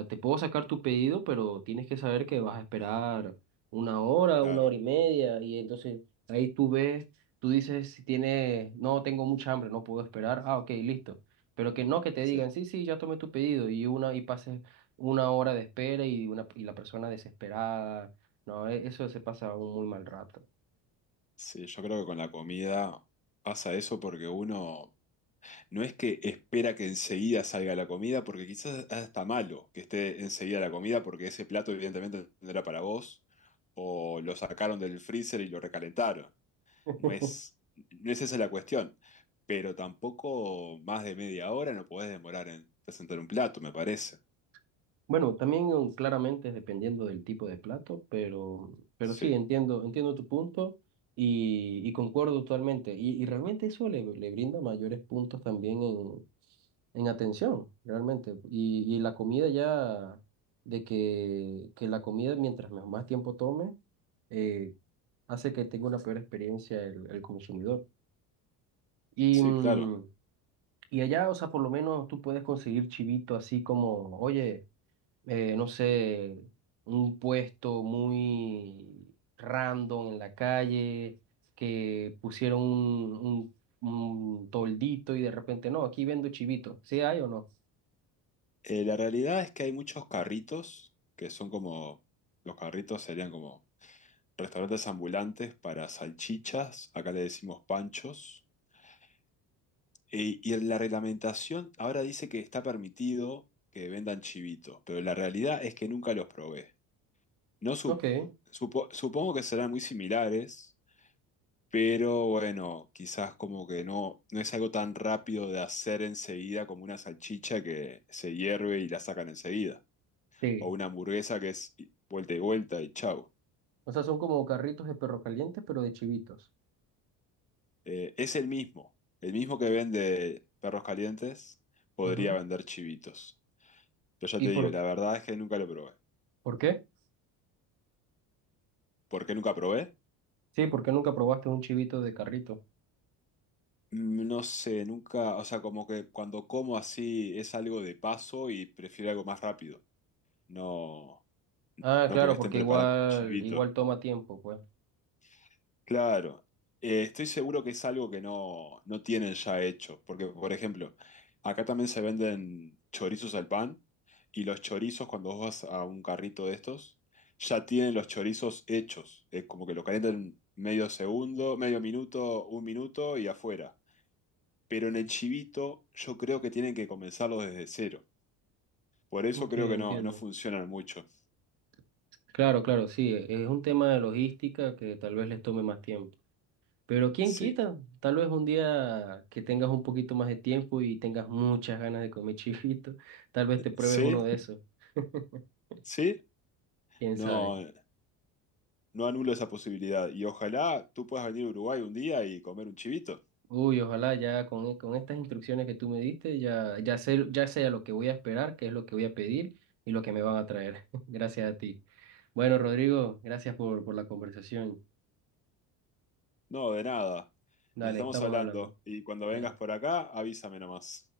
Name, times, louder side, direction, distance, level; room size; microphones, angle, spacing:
voice 1, 0.0-3.3 3.7-6.0 6.3-7.1 7.4-11.1 11.6-14.6 15.0-18.1 18.5-20.2 36.9-37.3 45.1-50.7 51.2-56.2 56.9-60.2 60.7-63.7 64.3-64.7 65.3-67.8 69.2-70.0 70.9-74.6 75.3-76.5 76.9-79.0 79.4-81.1 81.6-83.5 83.8-87.4 107.9-108.3 120.4-120.7 123.9-126.2 132.0-132.4 134.4-134.7 136.4-136.8 140.6-142.6 151.8-154.6 179.3-180.2 182.4-186.1 186.9-194.4 195.0-195.4 195.7-195.8 197.0-197.5 203.5-209.5 209.9-210.8 211.1-211.7 212.0-214.8 217.8-218.7 219.3-219.5, right 10 dB, 80° right, 1.6 m, -31 dB
voice 2, 21.4-23.0 23.4-24.9 25.4-33.2 33.8-36.3 37.0-37.4 37.9-39.2 39.5-44.2 49.1-49.3 69.3-69.9 88.6-90.9 91.2-91.9 92.5-94.0 94.4-98.4 98.8-99.0 100.1-103.4 103.7-106.7 107.6-107.9 108.6-110.7 111.7-119.8 120.6-123.3 127.9-128.9 129.2-131.5 132.0-133.3 134.2-135.9 139.1-139.9 143.9-149.8 150.5-151.2 152.1-153.6 155.9-156.4 156.8-163.8 164.3-166.9 167.4-173.7 174.7-178.0 179.1-181.0 187.3-187.5 193.8-194.2 195.8-196.2 197.2-197.7 198.9-203.2 216.5-217.2 217.8-221.0, left 4 dB, 20° left, 0.9 m, -34 dB
11.5 x 5.6 x 3.1 m
cardioid pair, 110°, 41 cm